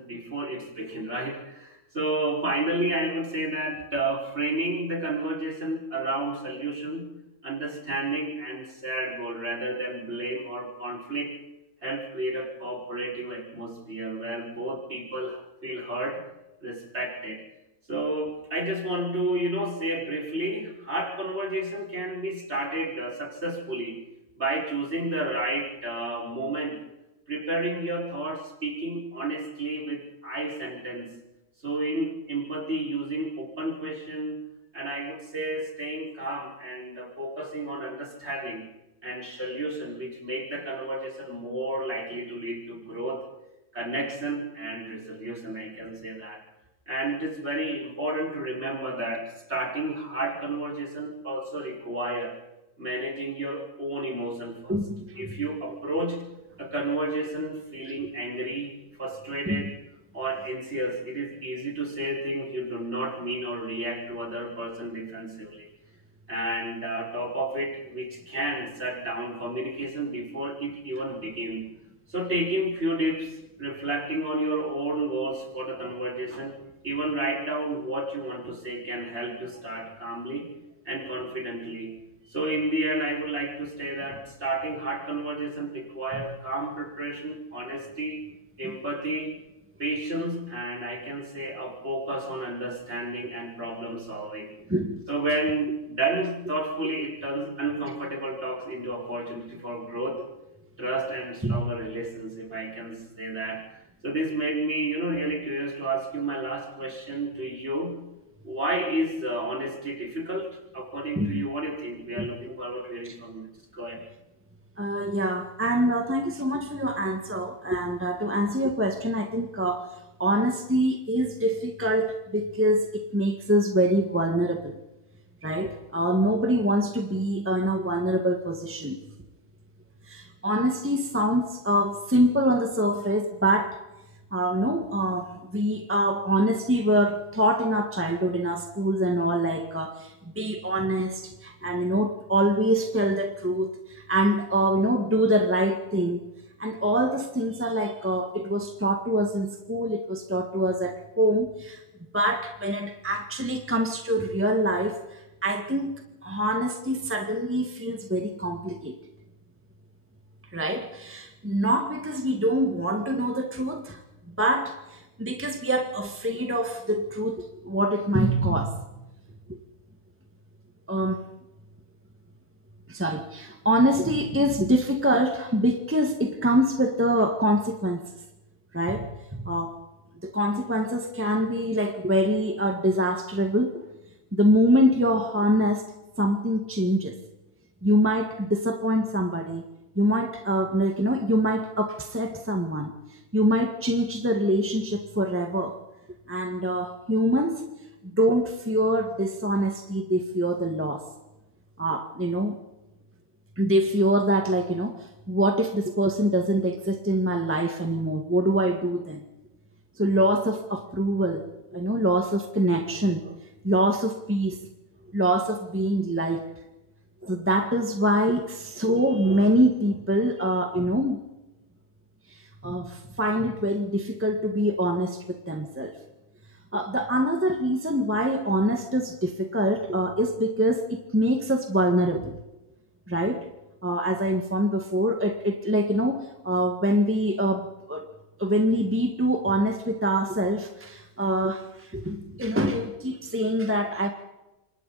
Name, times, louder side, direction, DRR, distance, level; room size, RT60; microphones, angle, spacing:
voice 1, 0.0-7.1 7.4-11.4 11.8-16.2 16.6-17.4 17.9-24.0 24.4-26.8 27.3-31.1 31.6-34.4 34.7-38.6 39.0-43.2 43.7-46.4 46.9-52.4 52.8-54.8 55.2-56.2 56.6-58.7 59.0-59.7 60.1-65.7 66.3-71.7 72.1-76.6 76.8-80.5 80.9-82.0 82.3-88.2 88.6-89.4 89.8-94.8 95.1-100.2 100.8-108.0 108.4-114.0, right 1 dB, 50° right, -1 dB, 6.0 m, -31 dB
voice 2, 54.7-55.4 59.5-59.6 86.1-86.2 94.7-95.0 101.4-101.6 111.2-111.4 112.1-112.3 114.8-119.9 120.2-124.8 125.4-129.0 130.1-133.8 134.3-146.2 146.6-151.8 152.1-155.9 156.2-159.0 160.5-164.0 164.4-168.8 169.5-169.6 170.9-171.3 172.9-178.0 178.7-179.8 180.2-183.9 184.3-185.8 186.2-187.1 187.8-189.6 190.0-192.9 193.3-195.8 196.3-197.6 198.1-201.0 201.8-202.5 203.6-205.0 205.3-209.2 210.0-211.4 211.7-213.3 213.6-214.6 215.1-216.4 217.2-221.2 222.3-226.0 226.7-232.3 233.1-233.4 233.8-238.0 238.4-244.1, equal, 10° right, 4 dB, 1.8 m, -25 dB
28.0 x 25.0 x 4.2 m, 0.99 s
omnidirectional pair, 1.5 m